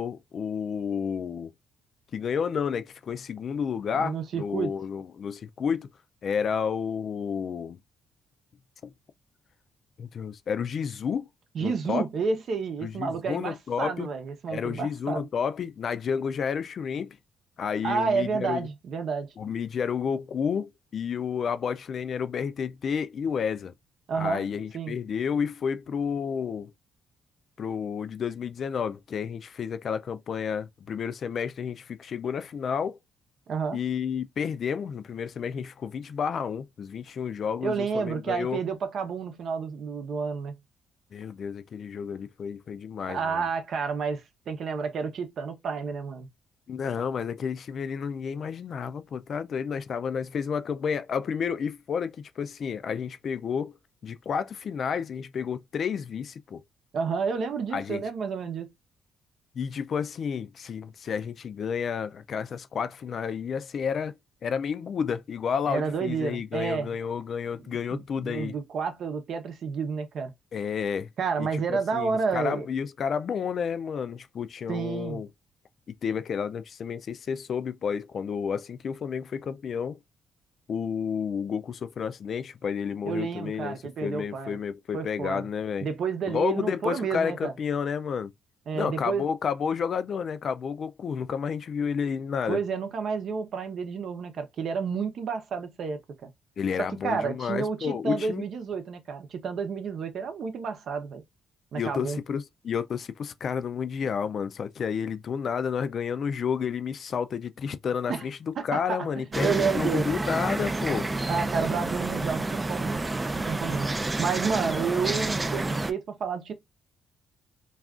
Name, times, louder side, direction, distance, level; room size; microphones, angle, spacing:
voice 1, 0.0-1.5 2.1-5.9 6.2-7.8 8.8-8.9 10.0-11.3 11.6-12.0 12.8-14.1 14.5-17.2 17.6-18.7 19.4-23.7 24.1-26.7 27.6-33.0 33.7-38.6 41.1-43.4 46.7-53.8 54.0-56.6 57.7-58.0 59.5-68.6 70.5-71.1 71.4-75.3 76.0-80.0 80.7-85.9 86.3-88.3 88.7-92.6 96.6-98.4 101.7-111.1, left 7 dB, 55° left, 0.3 m, -31 dB
voice 2, 3.9-4.7 11.5-15.3 17.8-19.3 24.1-24.5 24.7-24.9 33.5-33.8 37.6-40.6 43.0-46.3 56.9-58.7 65.7-67.0 67.9-70.3 71.2-72.7 74.7-75.2 83.0-84.6 84.9-85.5 85.8-87.5 88.7-89.3 92.5-96.3 96.8-101.2 101.7-102.2 108.1-108.2 108.6-110.1 111.3-116.5, right 5 dB, 65° right, 0.7 m, -30 dB
sound 1, 109.3-115.9, right 2 dB, 20° right, 0.3 m, -29 dB
2.4 x 2.3 x 3.5 m
cardioid pair, 90°, 0 cm